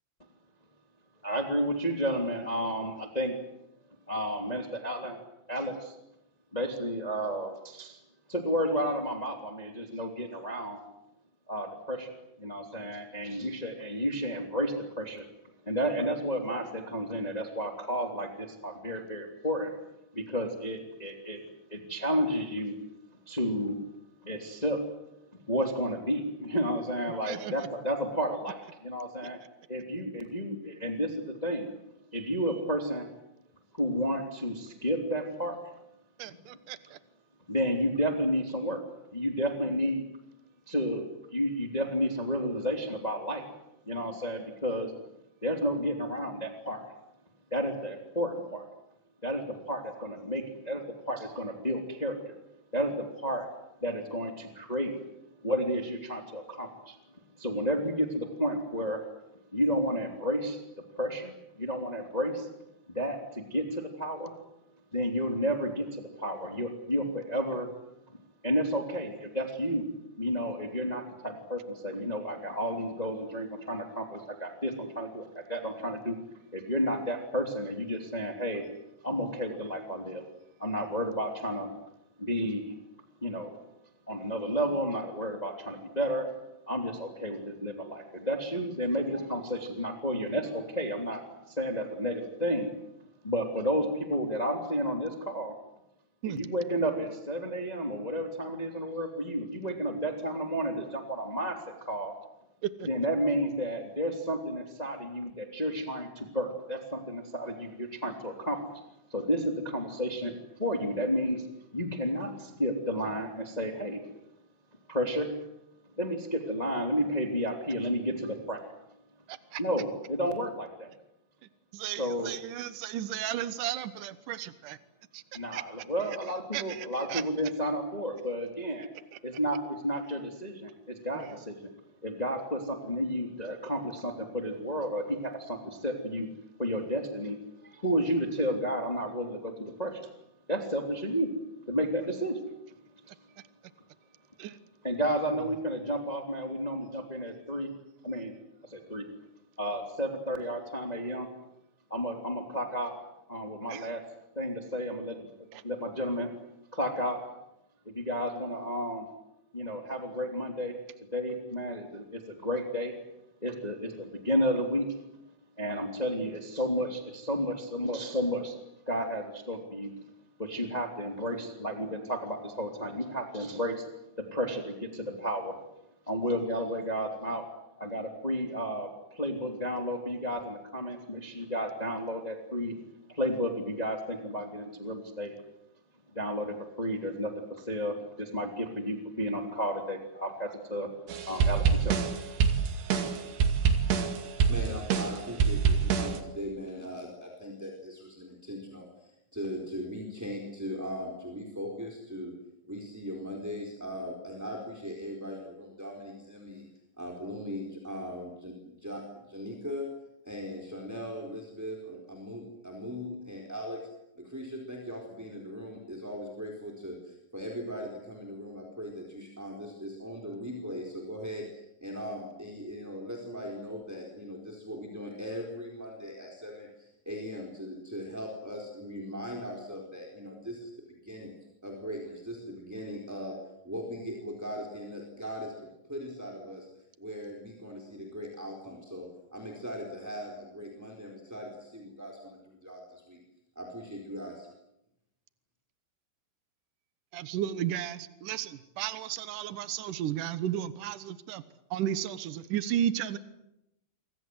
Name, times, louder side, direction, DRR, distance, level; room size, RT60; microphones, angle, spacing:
voice 1, 1.2-3.4 4.1-5.2 5.5-5.9 6.5-8.0 8.3-10.8 11.5-12.1 12.4-15.2 15.7-19.7 20.1-21.4 21.7-22.8 23.3-23.8 24.2-24.8 25.5-29.4 29.7-31.7 32.1-33.1 33.7-35.6 37.5-38.8 39.1-40.0 40.7-41.0 41.3-43.4 43.9-44.9 45.4-46.8 47.5-48.7 49.2-52.4 52.7-53.5 53.8-55.0 55.4-57.0 57.4-59.0 59.5-60.6 61.0-62.5 62.9-64.3 64.9-67.7 68.4-69.8 70.2-76.2 76.5-78.6 79.0-80.2 80.6-81.7 82.2-82.6 83.2-83.6 84.1-86.3 86.7-92.7 93.2-95.5 96.2-102.1 102.8-108.7 109.1-110.3 110.6-111.5 111.7-114.0 114.9-115.4 116.0-118.6 119.6-120.9 122.0-122.3 125.3-128.9 129.2-131.7 132.0-136.3 136.6-137.4 137.7-140.0 140.5-141.3 141.7-142.4 144.8-147.7 148.0-148.3 148.7-149.0 149.6-151.3 151.9-153.0 153.3-154.0 154.3-155.3 155.6-156.3 156.7-157.2 157.8-159.1 159.5-160.7 161.1-162.9 163.4-164.9 165.6-168.5 168.9-169.9 170.4-173.8 174.3-175.6 176.1-177.4 177.8-182.7 183.1-185.3 186.1-187.3 187.6-190.9 191.3-192.0, equal, 10° left, 4 dB, 2.1 m, -31 dB
voice 2, 27.2-27.5 36.2-37.0 96.2-96.4 102.6-102.9 119.3-119.6 121.7-124.8 125.1-125.2 125.5-125.6 126.5-127.2 131.1-131.4 144.4-144.6 153.7-153.9 155.5-155.6 247.1-251.4 251.7-253.2, right 11 dB, 85° right, 13 dB, 1.8 m, -34 dB
sound 1, 191.1-196.2, right 5 dB, 65° right, 4.2 m, -26 dB
voice 3, 194.5-202.3 202.6-206.7 207.0-209.9 210.2-213.8 214.1-230.7 231.0-231.3 231.6-233.3 233.6-236.7 237.0-243.2 243.5-244.5, equal, 5° right, 0 dB, 3.4 m, -39 dB
28.5 x 24.5 x 7.9 m, 0.85 s
omnidirectional pair, 5.4 m